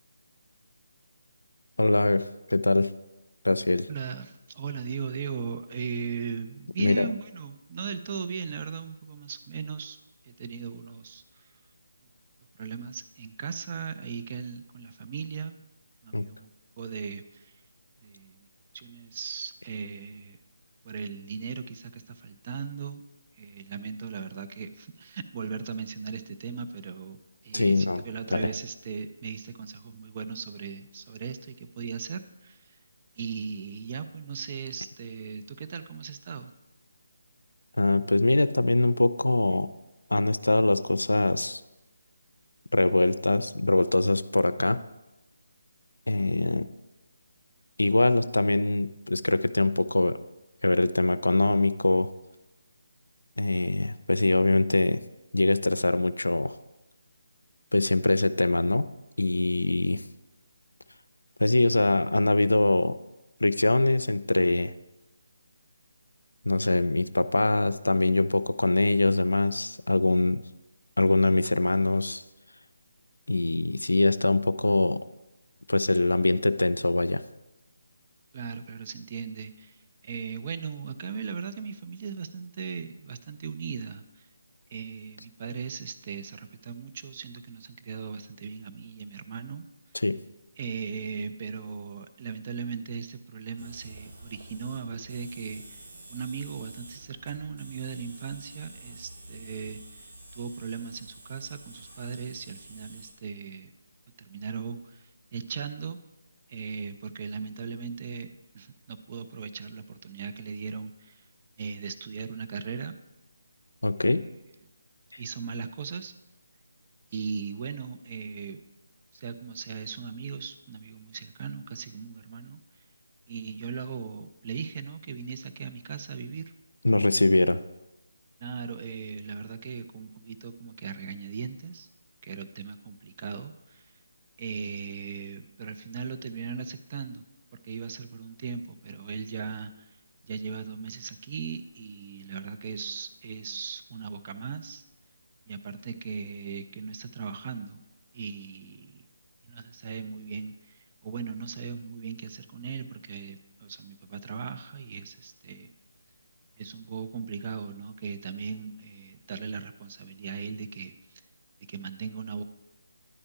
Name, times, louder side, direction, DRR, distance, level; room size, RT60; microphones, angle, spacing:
voice 1, 1.8-2.9 3.4-3.9 6.8-7.1 16.1-16.3 27.5-28.0 28.3-28.5 37.8-39.7 40.1-41.6 42.7-44.8 46.1-46.7 47.8-50.2 50.6-52.1 53.4-55.0 55.3-56.5 57.7-58.9 59.2-60.0 61.4-63.0 63.4-64.7 66.4-70.4 71.0-72.2 73.3-75.0 75.7-77.2 90.0-90.2 113.8-114.2 126.8-127.6, left 2 dB, 80° left, 14 dB, 0.4 m, -23 dB
voice 2, 3.9-10.0 10.2-11.5 12.5-15.6 16.0-16.5 16.8-17.5 18.0-18.5 18.7-20.4 20.8-23.0 23.4-32.8 33.2-36.5 78.3-79.8 80.0-84.3 84.7-89.6 90.6-103.7 104.2-106.0 106.5-111.2 111.6-112.9 114.0-114.3 115.2-116.1 117.1-118.6 119.1-122.6 123.3-126.5 128.4-131.9 132.2-133.9 134.4-137.2 137.6-140.0 140.2-144.8 145.5-147.8 148.1-149.1 149.5-155.7 156.6-161.2 161.7-162.4, right 6 dB, 35° right, 9 dB, 0.5 m, -38 dB
sound 1, 93.6-103.1, right 1 dB, 50° right, 1.5 m, -48 dB
9.8 x 4.3 x 4.8 m, 1.0 s
figure-of-eight pair, 150°, 0 cm